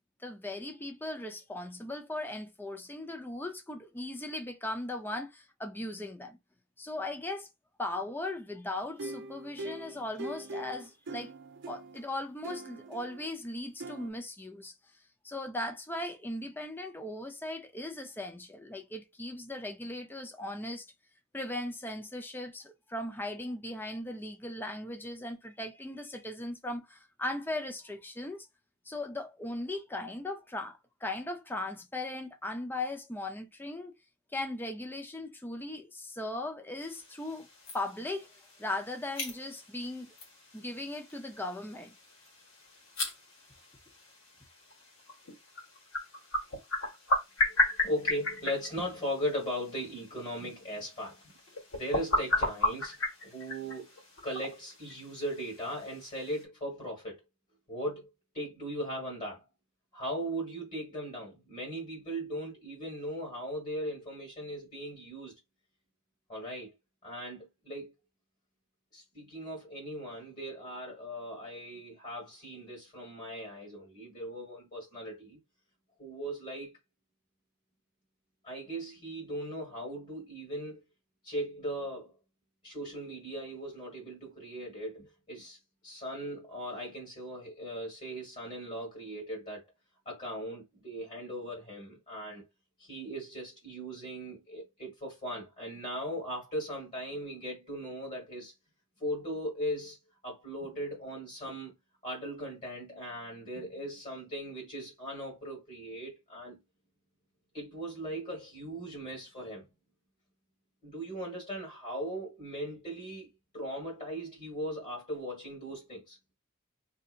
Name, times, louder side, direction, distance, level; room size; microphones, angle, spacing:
voice 1, 0.2-6.4 6.8-7.5 7.8-11.3 11.7-14.7 15.2-20.9 21.3-28.5 28.9-33.9 34.3-37.5 37.7-38.3 38.6-40.1 40.5-41.9, left 1 dB, 10° left, 0.5 m, -38 dB
sound 1, 9.0-12.0 12.4-13.3 13.8-14.1, right 2 dB, 55° right, 0.5 m, -42 dB
sound 2, 36.8-56.4, left 1 dB, 65° left, 1.5 m, -36 dB
voice 2, 47.5-51.2 51.7-53.0 53.2-54.0 54.2-57.2 57.7-59.4 59.9-65.3 66.3-66.7 67.0-67.9 68.9-75.4 76.0-76.7 78.4-80.8 81.2-82.1 82.6-85.6 85.8-89.6 90.0-92.4 92.8-98.5 99.0-100.0 100.2-101.7 102.0-106.6 107.5-109.6 110.8-113.3 113.5-116.2, equal, 35° left, 1.5 m, -38 dB
3.9 x 2.8 x 2.5 m
head